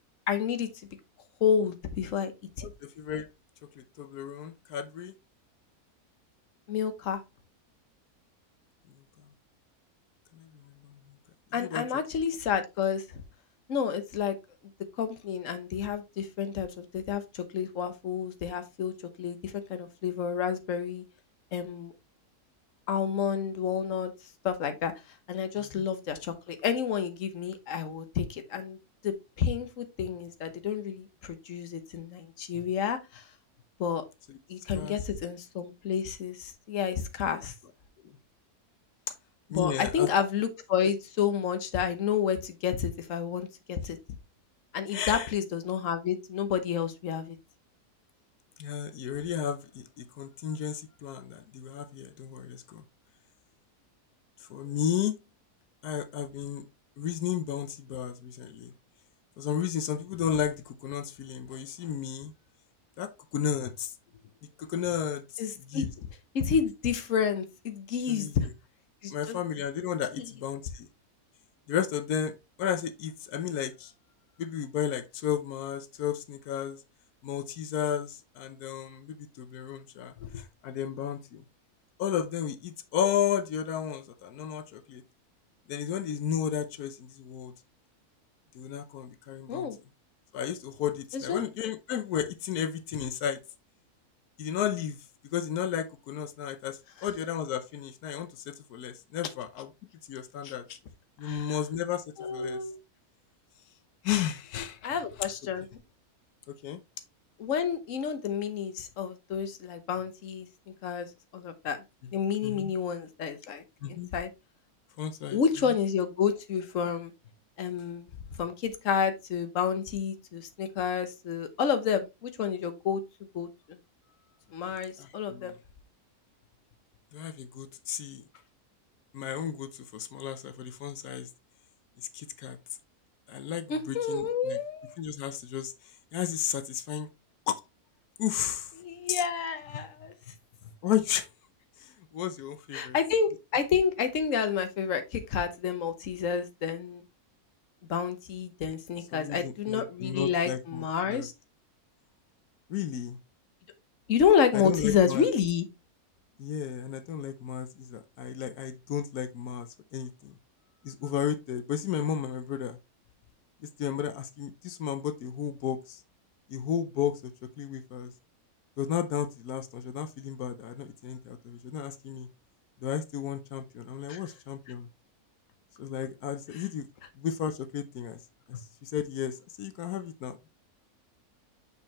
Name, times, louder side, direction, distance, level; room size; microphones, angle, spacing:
voice 1, 0.3-0.7 1.4-2.3 2.6-2.7 6.7-7.2 11.5-13.2 13.7-14.4 15.0-18.9 19.2-21.0 21.5-21.9 22.9-24.1 24.4-24.9 25.3-28.8 29.0-33.3 33.8-34.0 34.5-37.5 39.5-44.0 44.7-47.4 65.4-66.1 66.3-68.5 69.0-69.4 70.2-70.3 89.5-89.8 91.1-91.4 100.4-100.5 101.2-101.5 102.2-102.8 104.8-105.7 107.4-110.5 110.8-111.8 112.1-114.3 115.3-117.1 117.6-118.1 118.4-123.0 123.3-123.8 124.5-125.5 133.7-135.0 138.8-140.1 142.7-147.0 147.9-151.3 154.1-155.7 174.1-174.2 176.5-176.7 178.5-178.6, left 7 dB, 60° left, 1.3 m, -29 dB
voice 2, 2.6-3.3 3.8-5.1 10.3-11.2 11.6-11.9 25.7-25.8 34.7-35.0 39.5-40.1 44.9-45.3 48.6-52.8 54.4-55.2 55.8-56.7 57.0-58.7 59.4-62.3 63.0-63.9 64.6-65.4 65.7-65.9 68.1-68.3 69.1-70.9 71.7-73.9 74.4-76.8 77.2-81.4 82.0-85.0 85.7-87.5 88.5-89.7 90.3-93.4 94.4-95.0 95.2-99.7 100.1-100.7 101.2-102.6 104.0-104.9 106.5-106.8 112.4-112.7 113.8-114.1 115.0-115.4 125.0-125.5 127.1-128.2 129.1-131.3 132.0-132.6 133.3-134.6 135.0-135.7 136.1-137.1 137.5-137.6 138.2-138.7 139.1-139.2 140.8-141.3 141.8-143.0 149.1-151.3 152.7-153.2 154.5-155.3 156.4-160.3 160.8-162.8 163.6-166.0 166.5-167.3 167.6-168.1 168.8-172.3 172.8-174.9 175.8-176.9 177.2-178.2 178.5-180.5, left 9 dB, 90° left, 1.2 m, -33 dB
6.8 x 5.5 x 3.0 m
omnidirectional pair, 1.6 m